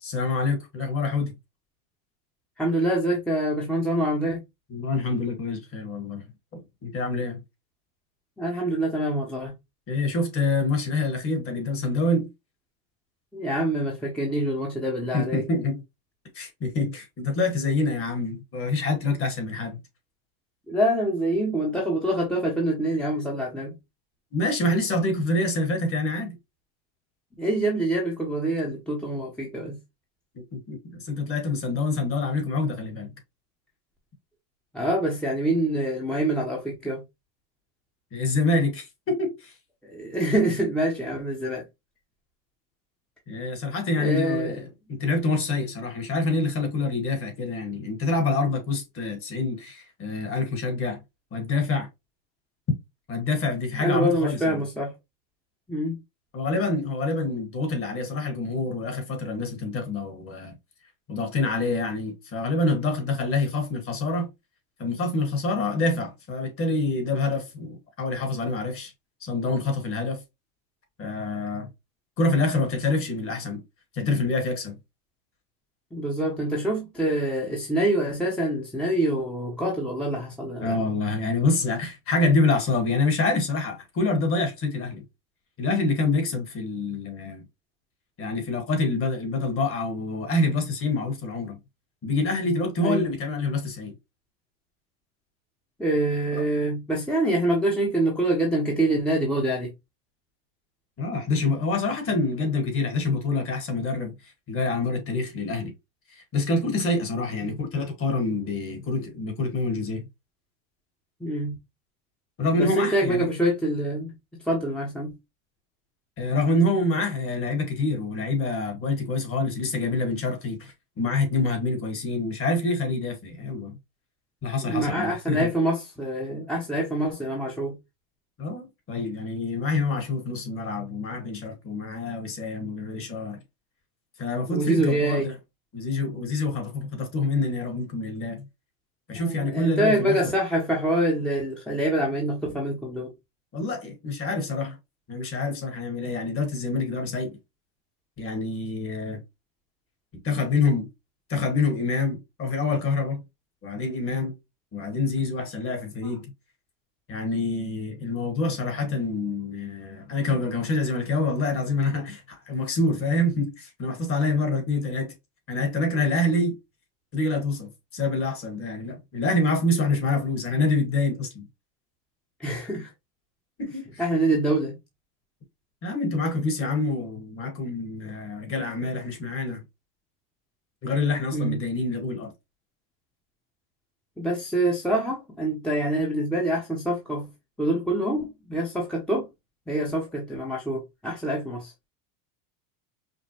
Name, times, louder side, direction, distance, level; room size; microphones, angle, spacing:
voice 1, 0.0-1.3 4.7-6.2 6.5-7.4 9.9-12.3 15.1-15.8 16.3-19.8 24.3-26.4 30.3-33.1 38.1-39.5 43.3-44.6 44.9-51.0 51.3-51.9 53.1-54.6 56.3-60.5 61.1-64.3 64.8-68.9 69.2-70.2 71.0-71.7 72.2-73.6 73.9-74.8 80.6-85.0 85.6-87.4 88.2-91.6 92.0-93.9 96.3-96.4 101.0-104.1 104.5-105.7 106.1-110.1 112.4-113.3 116.2-123.8 124.4-125.5 128.4-133.4 134.2-135.3 135.7-138.4 139.1-140.3 143.5-144.8 145.1-147.4 148.2-149.2 150.2-150.9 151.3-153.2 153.6-154.3 154.7-156.2 157.1-165.1 165.5-166.6 167.1-171.5 173.6-174.0 175.8-179.6 180.8-182.3, left 3 dB, 30° left, 1.4 m, -26 dB
voice 2, 2.6-4.4 8.4-9.5 13.3-15.4 20.7-23.7 27.4-29.8 34.7-37.0 39.8-41.6 44.0-44.6 53.7-54.9 55.7-56.0 75.9-80.8 92.8-93.0 95.8-99.7 107.4-107.5 111.2-111.5 112.6-114.1 114.4-115.1 124.6-127.8 134.5-135.3 139.1-143.1 172.4-172.9 174.0-174.7 181.3-181.6 184.2-187.3 187.6-189.3 189.7-191.7, right 1 dB, ahead, 0.8 m, -25 dB
5.3 x 2.1 x 2.8 m
supercardioid pair, 140°, 45 cm